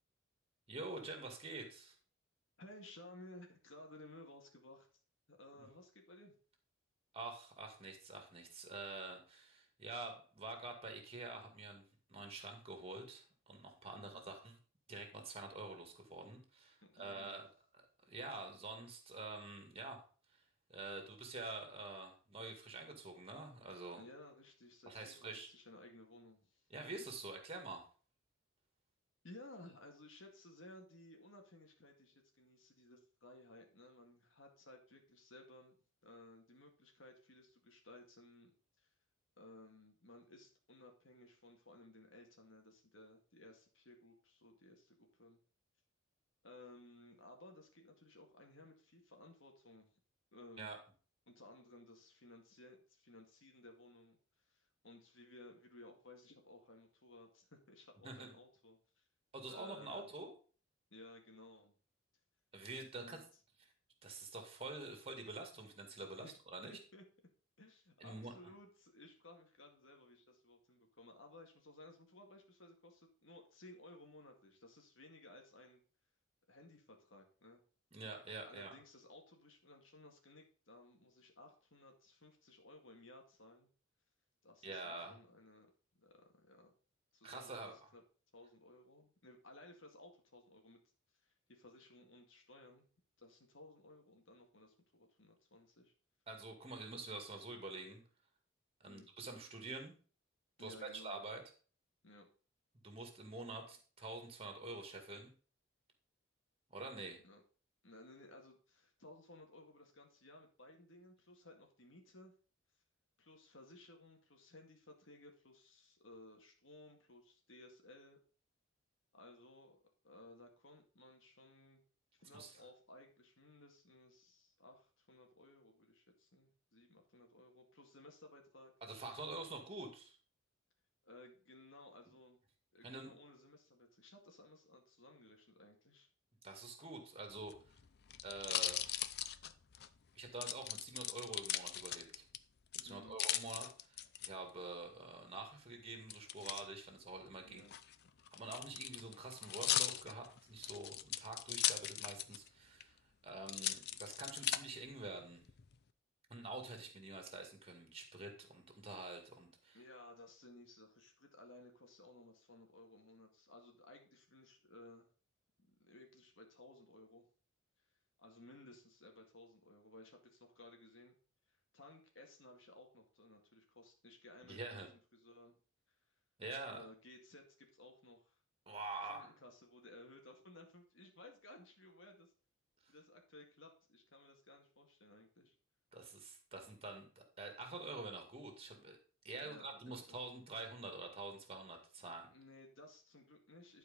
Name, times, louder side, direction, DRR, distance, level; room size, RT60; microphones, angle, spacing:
voice 1, 0.7-2.0 7.1-11.8 12.1-14.6 14.9-17.5 18.1-20.0 20.7-24.0 24.9-25.5 26.7-27.8 50.6-50.8 58.0-58.3 59.3-60.3 62.5-63.2 64.0-66.8 68.0-68.4 77.9-78.7 84.6-85.2 87.2-87.7 96.3-98.0 98.8-99.9 100.6-101.4 102.8-105.3 106.7-107.2 122.3-122.5 128.8-130.2 132.8-133.1 136.4-137.6 138.2-138.8 140.2-142.2 142.7-147.6 148.3-152.9 153.2-155.4 156.3-159.8 174.4-174.9 176.4-176.8 178.7-179.3 185.9-189.0 189.2-192.3, right 2 dB, 30° right, 4 dB, 2.1 m, -47 dB
voice 2, 2.6-4.9 5.3-6.3 14.0-14.3 16.8-17.4 24.0-26.6 29.2-38.9 39.4-45.4 46.4-49.9 50.3-50.7 51.3-54.2 54.5-59.0 59.5-60.1 60.9-61.7 62.9-63.3 66.2-66.4 66.6-67.0 67.6-75.8 76.5-77.6 78.5-83.7 84.4-85.7 86.0-86.7 87.1-87.6 87.9-88.0 88.3-90.8 91.2-92.9 93.2-95.9 98.8-99.1 100.6-101.3 102.0-102.3 107.2-107.4 107.8-112.3 113.2-118.2 119.1-119.8 120.0-121.8 122.1-128.7 131.0-132.4 132.7-136.1 142.8-143.2 147.4-147.8 159.7-165.1 165.7-167.2 168.2-171.1 171.7-174.8 175.1-175.5 176.7-178.4 179.0-182.3 182.9-185.5 189.4-190.2 192.3-193.8, left 2 dB, 80° left, 3 dB, 2.0 m, -58 dB
sound 1, 137.4-139.9 140.4-142.4 142.7-144.3 146.1-146.6 147.6-152.5 152.8-152.9 153.5-154.6 155.2-155.7, left 12 dB, 55° left, 0.5 m, -38 dB
11.0 x 4.7 x 5.2 m, 0.39 s
head